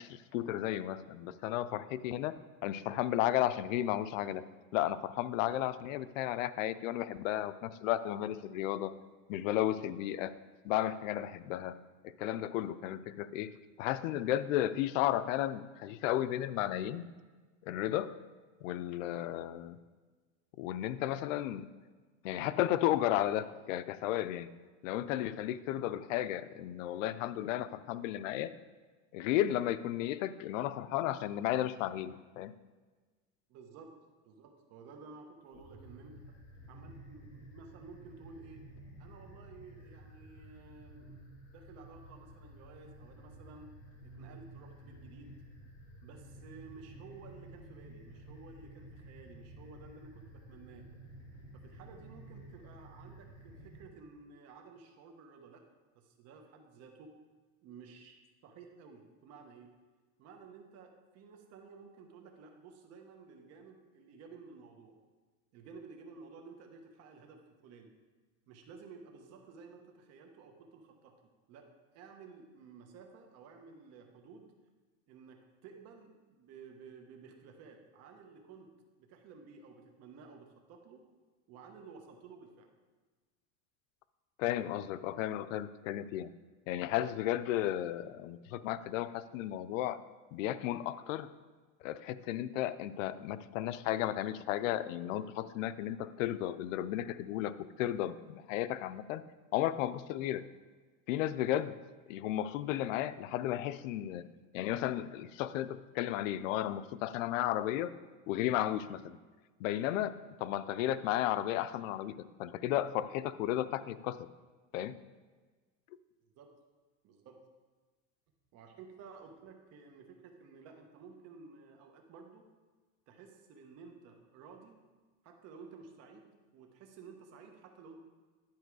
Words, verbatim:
سكوتر زيه مثلًا، بس أنا فرحتي هنا أنا مش فرحان بالعجلة عشان غيري معاهوش عجلة، لأ أنا فرحان بالعجلة عشان هي بتسهّل عليّا حياتي وأنا باحبها، وفي نفس الوقت بامارس الرياضة، مش بالوّث البيئة، باعمل حاجة أنا باحبها، الكلام ده كله، فاهم الفكرة في إيه؟ فحاسس إن بجد في شعرة فعلًا خفيفة أوي بين المعنيين، الرضا وال وإن أنت مثلًا يعني حتى أنت تؤجر على ده ك كثواب يعني، لو أنت اللي بيخلّيك ترضى بالحاجة إن والله الحمد لله أنا فرحان باللي معايا، غير لمّا يكون نيتك إن هو أنا فرحان عشان اللي معايا ده مش مع غيري، فاهم؟ بالظبط بالظبط، هو ده اللي انا كنت بقوله لك، ان انت عمال م- مثلا ممكن تقول ايه، انا والله يعني آه، داخل علاقه مثلا جواز، او انا مثلا اتنقلت رحت بيت جديد، بس مش هو اللي كان في بالي، مش هو اللي كان في خيالي، مش هو ده اللي انا كنت بتمناه. ففي الحاله دي ممكن تبقى عندك فكره ان عدم الشعور بالرضا، لا بس ده في حد ذاته مش صحيح قوي. بمعنى ايه؟ بمعنى ان انت في ناس تانية ممكن تقول لك لا، بص دايما للجانب الايجابي من الموضوع. الجانب الايجابي من الموضوع ان انت قدرت تحقق الهدف الفلاني، مش لازم يبقى بالظبط زي ما انت تخيلته او كنت مخطط له، لا اعمل مسافة او اعمل حدود انك تقبل ب... ب... ب... باختلافات عن اللي كنت بتحلم بيه او بتتمناه او بتخطط له، وعن اللي وصلت له بالفعل. فاهم قصدك، آه، فاهم النقطة اللي أنت بتتكلم فيها، يعني حاسس بجد آه، متفق معاك في ده، وحاسس إن الموضوع بيكمن أكتر في حتة إن أنت أنت ما تستناش حاجة، ما تعملش حاجة، يعني لو أنت حاطط في دماغك إن أنت بترضى باللي ربنا كاتبه لك وبترضى بحياتك عامةً، عمرك ما هتبُص لغيرك. في ناس بجد يكون مبسوط باللي معاه لحد ما يحس إن يعني مثلًا الشخص اللي أنت بتتكلم عليه، إن هو أنا مبسوط عشان أنا معايا عربية وغيري معاهوش مثلًا، بينما طب ما أنت غيرك معاه عربية أحسن من عربيتك، فأنت كده فرحتك والرضا بتاعك هيتكسر، فاهم؟ بالظبط بالظبط. وعشان كده قلت لك ان فكرة ان لا، انت ممكن اوقات برضو تحس بان انت راضي حتى لو انت مش سعيد، وتحس ان انت سعيد حتى لو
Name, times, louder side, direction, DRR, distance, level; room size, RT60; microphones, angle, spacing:
voice 1, 0.0-2.4 2.6-4.4 4.7-8.9 9.3-10.3 10.6-11.8 12.0-13.5 13.8-17.1 17.6-18.1 18.6-19.8 20.6-21.7 22.2-24.5 24.8-28.5 29.1-32.5 84.4-86.3 86.7-90.0 90.3-91.3 91.8-99.2 99.5-100.4 101.1-101.8 102.1-104.2 104.5-108.0 108.3-109.2 109.6-114.2 114.7-114.9, left 13 dB, 90° left, 14 dB, 0.5 m, -34 dB
voice 2, 33.5-34.0 34.2-36.4 36.7-38.6 39.0-43.7 44.0-45.4 46.0-50.9 51.5-55.7 55.9-57.1 57.6-59.7 60.2-65.0 65.5-67.9 68.5-71.1 71.5-71.7 71.9-74.5 75.1-78.7 79.0-81.0 81.5-82.7 116.2-116.5 117.0-117.4 118.5-122.5 123.1-124.8 125.2-128.0, right 5 dB, 40° right, 4 dB, 1.1 m, -54 dB
sound 1, 35.5-53.8, right 1 dB, 40° left, 2.1 m, -52 dB
10.5 x 4.5 x 4.8 m, 1.3 s
supercardioid pair, 155°, 37 cm